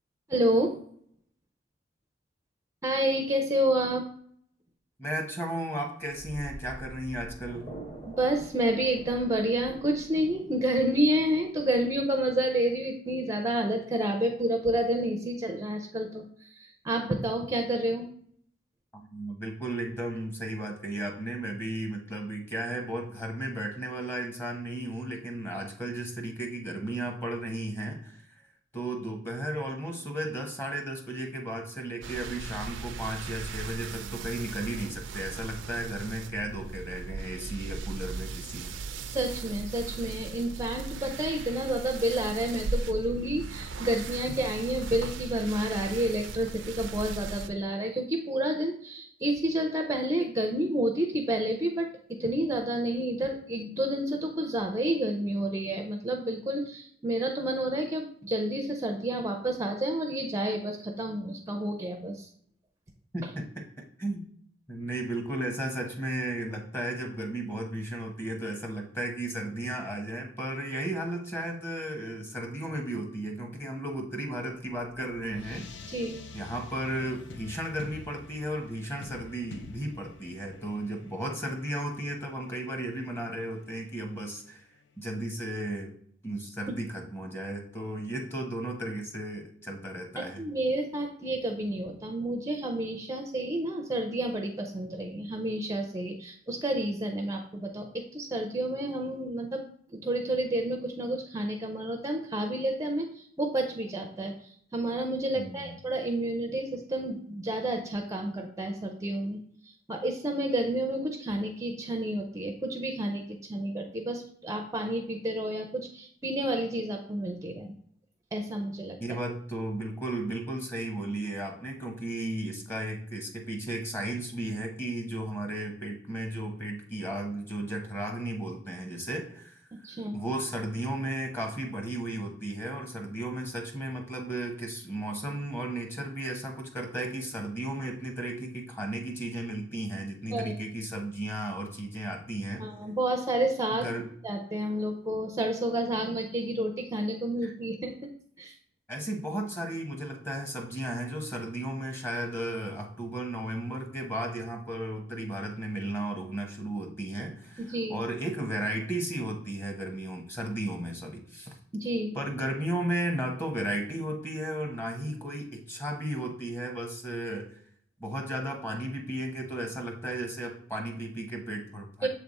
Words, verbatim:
Hello. हाय, कैसे हो आप? मैं अच्छा हूँ। आप कैसी हैं? क्या कर रही हैं आजकल? बस मैं भी एकदम बढ़िया। कुछ नहीं, गर्मियां हैं तो गर्मियों का मजा ले रही हूँ। इतनी ज्यादा हालत खराब है, पूरा पूरा दिन एसी चल रहा है आजकल तो। आप बताओ क्या कर रहे हो? हाँ, बिल्कुल एकदम सही बात कही आपने। मैं भी मतलब क्या है, बहुत घर में बैठने वाला इंसान नहीं हूँ, लेकिन आजकल जिस तरीके की गर्मियाँ पड़ रही हैं, तो दोपहर ऑलमोस्ट सुबह दस साढ़े दस बजे के बाद से लेके अभी शाम को पाँच या छः बजे तक तो कहीं निकल ही नहीं सकते। ऐसा लगता है घर में कैद होके रह गए हैं एसी या कूलर में किसी। सच में, सच में। इनफैक्ट पता है, इतना ज्यादा बिल आ रहा है, मैं तो बोलूंगी गर्मियां के आई हैं, बिल की भरमार आ रही है। इलेक्ट्रिसिटी का बहुत ज्यादा बिल आ रहा है क्योंकि पूरा दिन एसी चलता है। पहले गर्मी होती थी पहले भी, बट इतनी ज्यादा नहीं। इधर एक दो दिन से तो कुछ ज्यादा ही गर्मी हो रही है, मतलब बिल्कुल। मेरा तो मन हो रहा है कि अब जल्दी से सर्दियां वापस आ जाएं और ये जाए, बस खत्म, उसका हो गया बस। नहीं, बिल्कुल ऐसा सच में लगता है। जब गर्मी बहुत भीषण होती है तो ऐसा लगता है कि सर्दियां आ जाएं, पर यही हालत शायद अ, सर्दियों में भी होती है, क्योंकि हम लोग उत्तरी भारत की बात कर रहे हैं। जी। यहाँ पर भीषण गर्मी पड़ती है और भीषण सर्दी भी पड़ती है। तो जब बहुत सर्दियां होती हैं तब हम कई बार ये भी मना रहे होते हैं कि अब बस जल्दी से सर्दी खत्म हो जाए। तो ये तो दोनों तरीके से चलता रहता अच्छा, है। मेरे साथ ये कभी नहीं होता। मुझे हमेशा से ही ना सर्दियां बड़ी पसंद रही हैं, हमेशा से ही। उसका रीजन है, मैं आपको बताऊं। एक तो सर्दियों में हम, मतलब थोड़ी थोड़ी देर में कुछ ना कुछ खाने का मन होता है, हम खा भी लेते हैं, हमें वो पच भी जाता है। हमारा, मुझे लगता है, हम्म। थोड़ा इम्यूनिटी सिस्टम ज्यादा अच्छा काम करता है सर्दियों में। और इस समय गर्मियों में कुछ खाने की इच्छा नहीं होती है, कुछ भी खाने की इच्छा नहीं करती। बस आप पानी पीते रहो या कुछ पीने वाली चीज आपको मिलती रहे, ऐसा मुझे ये लगता है। बात तो बिल्कुल बिल्कुल सही बोली है आपने, क्योंकि इसका एक इसके पीछे एक साइंस भी है कि जो हमारे पेट में जो पेट की आग, जो जठराग्नि बोलते हैं जिसे, अच्छा। वो सर्दियों में काफी बढ़ी हुई होती है। और सर्दियों में सच में मतलब किस मौसम और नेचर भी ऐसा कुछ करता है कि सर्दियों में इतनी तरीके की खाने की चीजें मिलती हैं, जितनी तरीके की सब्जियां और चीजें आती हैं। हाँ, बहुत सारे साग गर जाते हैं हम लोग को। सरसों का साग, मक्के की रोटी खाने को मिलती है। ऐसी बहुत सारी मुझे लगता है सब्जियां हैं जो सर्दियों में शायद अ, अक्टूबर नवंबर के बाद यहाँ पर उत्तरी भारत में मिलना और उगना शुरू होती हैं। जी। और एक वैरायटी सी होती है गर्मियों सर्दियों में, सॉरी। जी। पर गर्मियों में ना तो वैरायटी होती है और ना ही कोई इच्छा भी होती है। बस अ, बहुत ज्यादा पानी भी पिएंगे तो ऐसा लगता है जैसे अब पानी पी पी के पेट भर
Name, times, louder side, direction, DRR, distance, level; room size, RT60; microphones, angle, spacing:
voice 1, 0.3-0.8 2.8-4.1 8.1-18.1 39.1-62.3 75.9-76.2 90.2-99.6 99.9-117.7 118.3-119.0 129.8-130.2 140.3-140.6 142.6-143.9 144.2-148.1 148.4-148.6 157.6-158.0 161.7-162.2 172.0-172.1, right 1 dB, 15° right, 4 dB, 0.5 m, -30 dB
voice 2, 5.0-7.7 18.9-28.2 28.7-38.7 63.1-63.7 64.0-64.2 64.7-75.7 76.3-84.6 85.0-85.9 86.2-90.4 105.3-105.7 119.0-129.6 130.1-142.7 143.7-144.1 147.4-147.5 148.9-161.6 162.1-167.5 168.0-172.1, right 1 dB, 15° left, 2 dB, 1.0 m, -34 dB
sound 1, 6.2-12.9, right 1 dB, 35° left, 1.3 m, -46 dB
sound 2, 32.0-47.5, right 3 dB, 70° right, 0.4 m, -38 dB
sound 3, 74.6-85.0, left 3 dB, 70° left, 0.5 m, -49 dB
7.1 x 3.4 x 4.1 m, 0.63 s
head